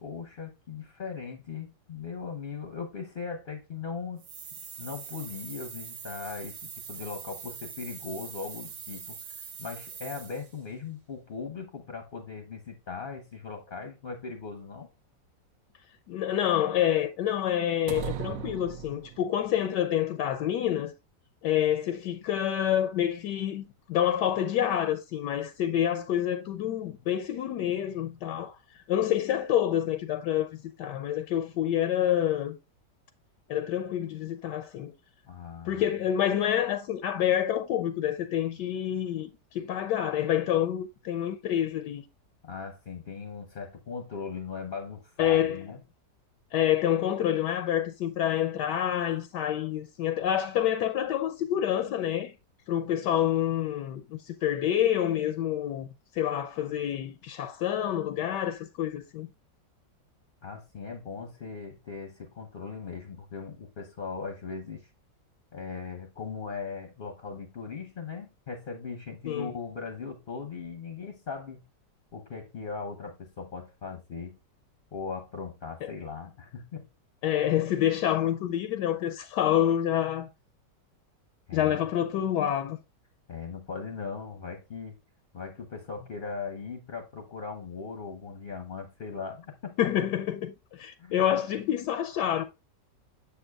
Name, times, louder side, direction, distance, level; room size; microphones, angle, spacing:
voice 1, 0.0-4.2 4.8-9.2 9.6-14.9 35.2-35.9 42.4-45.8 60.4-64.9 65.5-71.6 72.1-74.4 74.9-76.9 81.5-81.8 83.3-85.0 85.3-89.9 91.0-91.2, left 5 dB, 45° left, 0.8 m, -39 dB
sound 1, 4.2-10.6, right 7 dB, 55° right, 1.3 m, -43 dB
voice 2, 16.1-20.9 21.4-28.6 28.9-32.6 33.5-34.9 35.7-42.0 45.2-45.6 46.5-52.3 52.7-59.3 69.3-69.5 75.8-75.9 77.2-80.3 81.5-82.8 89.8-92.4, left 11 dB, 75° left, 1.2 m, -27 dB
sound 2, 17.9-19.5, right 9 dB, 80° right, 1.2 m, -36 dB
7.1 x 7.1 x 2.3 m
omnidirectional pair, 1.9 m